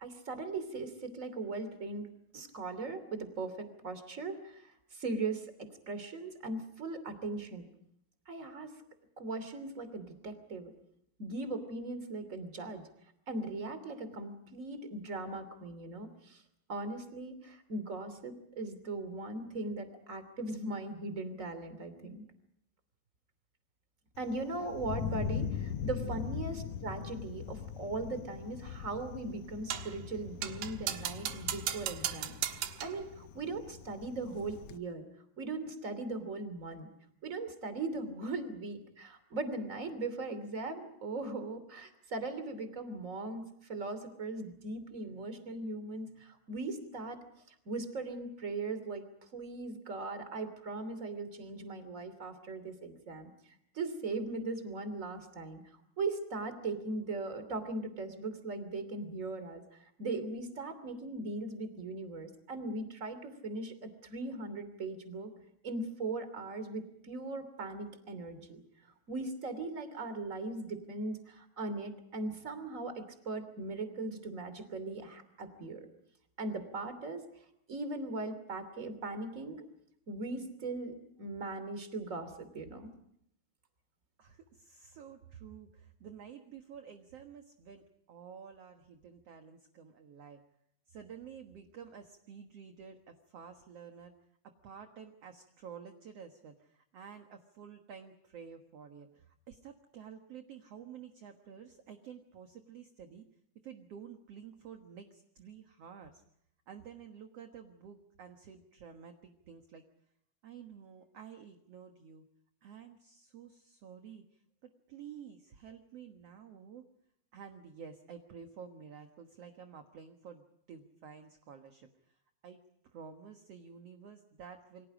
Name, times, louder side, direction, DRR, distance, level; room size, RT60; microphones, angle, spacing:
voice 1, 0.0-2.1 2.3-7.6 8.3-8.7 9.2-10.7 11.2-12.9 13.3-16.4 16.7-22.3 24.2-32.4 32.8-35.1 35.4-36.9 37.2-47.2 47.5-49.0 49.3-53.3 53.7-55.6 56.0-65.3 65.6-68.6 69.1-75.9 76.4-77.2 77.7-79.6 80.1-82.9, right 3 dB, 20° right, 10 dB, 2.8 m, -39 dB
Thunder, 24.2-34.8, left 7 dB, 75° left, 1.6 m, -41 dB
voice 2, 25.9-26.2 39.2-39.3 84.2-90.4 90.9-94.1 94.4-103.2 103.6-106.2 106.7-109.8 110.4-112.3 112.6-116.8 117.3-124.9, right 7 dB, 55° right, 5 dB, 1.9 m, -51 dB
sound 1, 29.7-30.0 30.4-33.0, right 11 dB, 85° right, 3.4 m, -36 dB
29.0 x 24.0 x 5.1 m, 0.74 s
omnidirectional pair, 4.4 m